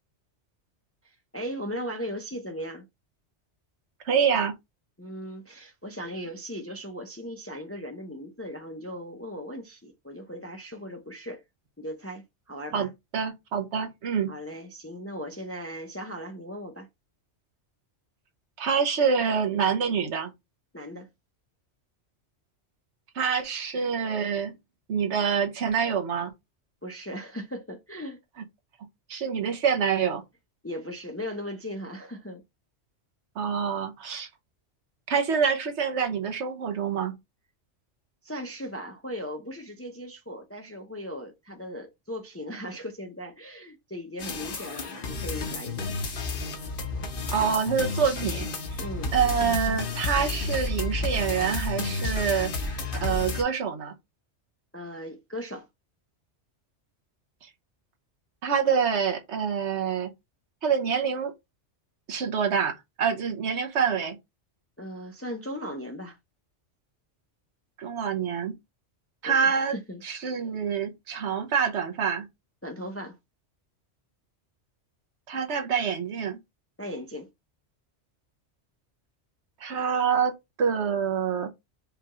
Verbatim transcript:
哎，我们来玩个游戏怎么样？可以啊。嗯，我想一个游戏，就是我心里想一个人的名字，然后你就问我问题，我就回答是或者不是，你就猜，好玩好吧？的，好的，嗯，好嘞，行，那我现在想好了，你问我吧。他是男的，女的？男的。他是你的前男友吗？不是。是你的现男友？也不是，没有那么近哈。哦，他现在出现在你的生活中吗？算是吧，会有，不是直接接触，但是会有他的作品啊出现在，这已经很明显了吧？你可以想一想。哦，他的作品，嗯。呃，他是影视演员还是呃歌手呢？呃，歌手。他的呃他的年龄是多大？呃，就是年龄范围。呃，算中老年吧。中老年。对。他是长发短发？短头发。他戴不戴眼镜？戴眼镜。他的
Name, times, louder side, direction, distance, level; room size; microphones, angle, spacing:
voice 1, 1.0-2.9 5.0-11.4 11.8-12.9 14.3-16.9 20.7-21.1 26.8-28.2 30.6-32.4 38.2-46.0 48.2-48.4 48.8-49.2 54.7-55.7 64.8-66.2 69.2-70.0 72.6-73.2 76.8-77.3, equal, 20° left, 0.4 m, -38 dB
voice 2, 4.0-4.5 12.7-14.3 18.6-20.3 23.1-24.5 24.9-26.3 29.1-30.2 33.4-34.3 35.1-37.1 47.3-48.5 49.1-53.9 57.4-57.5 58.4-60.1 60.6-61.3 62.1-64.2 67.8-68.5 69.2-69.7 70.0-72.3 75.3-76.4 79.6-81.5, right 6 dB, 75° right, 1.1 m, -26 dB
sound 1, 44.2-53.4, left 3 dB, 55° left, 0.9 m, -31 dB
5.0 x 2.4 x 3.0 m
omnidirectional pair, 1.2 m